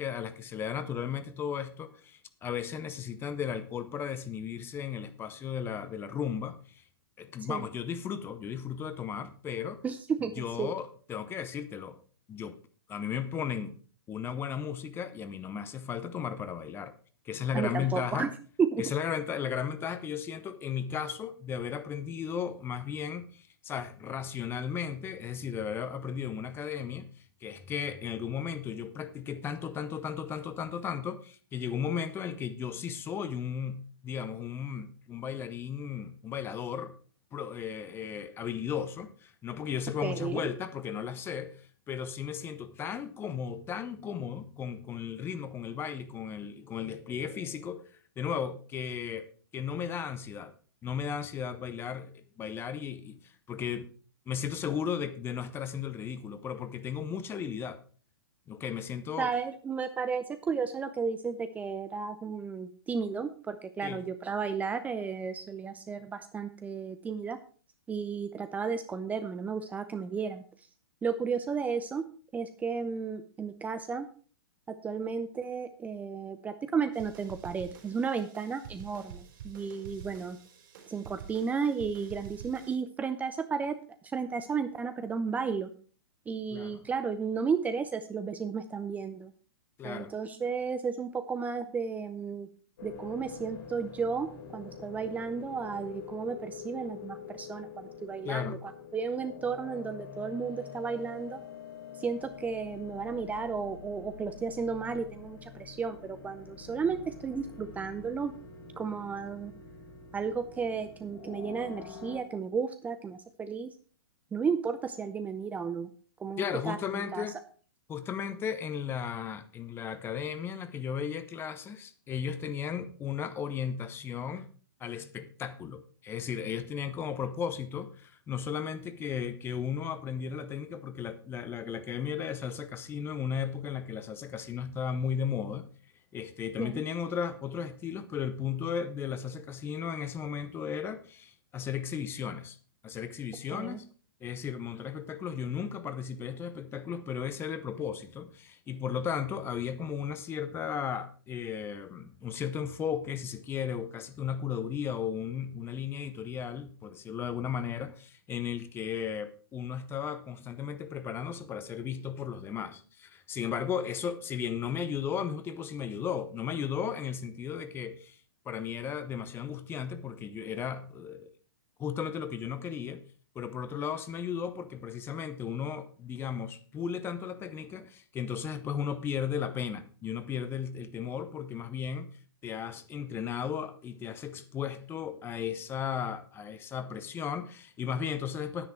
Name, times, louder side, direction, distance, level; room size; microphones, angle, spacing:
voice 1, 0.0-6.8 7.2-9.8 10.4-12.0 12.3-12.6 12.9-13.8 14.1-16.9 17.2-18.3 18.8-27.1 27.4-36.9 37.3-47.8 48.2-49.3 49.5-50.5 50.8-53.9 54.3-57.8 58.5-59.3 63.8-64.0 86.5-86.8 89.8-90.1 98.2-98.6 116.4-117.3 117.9-124.5 124.8-135.7 136.1-142.6 142.8-143.9 144.2-168.2 168.4-171.3 171.8-173.0 173.3-182.1 182.4-188.7, left 8 dB, 20° left, 0.9 m, -35 dB
voice 2, 9.8-10.3 10.6-10.7 17.5-18.3 18.6-18.8 40.0-40.5 59.2-67.4 67.9-70.4 71.0-72.0 72.3-74.1 74.7-80.4 80.9-83.8 84.1-85.7 86.3-89.3 89.8-92.5 92.8-98.6 98.9-101.4 102.0-108.3 108.8-109.5 110.1-113.7 114.3-115.9 116.2-117.2 136.6-136.8 143.5-143.8, right 5 dB, 10° right, 0.7 m, -33 dB
sound 1, 76.9-82.8, right 8 dB, 50° right, 3.9 m, -48 dB
sound 2, 92.8-112.2, left 6 dB, 60° left, 3.3 m, -46 dB
10.5 x 9.9 x 4.5 m
figure-of-eight pair, 115°, 13 cm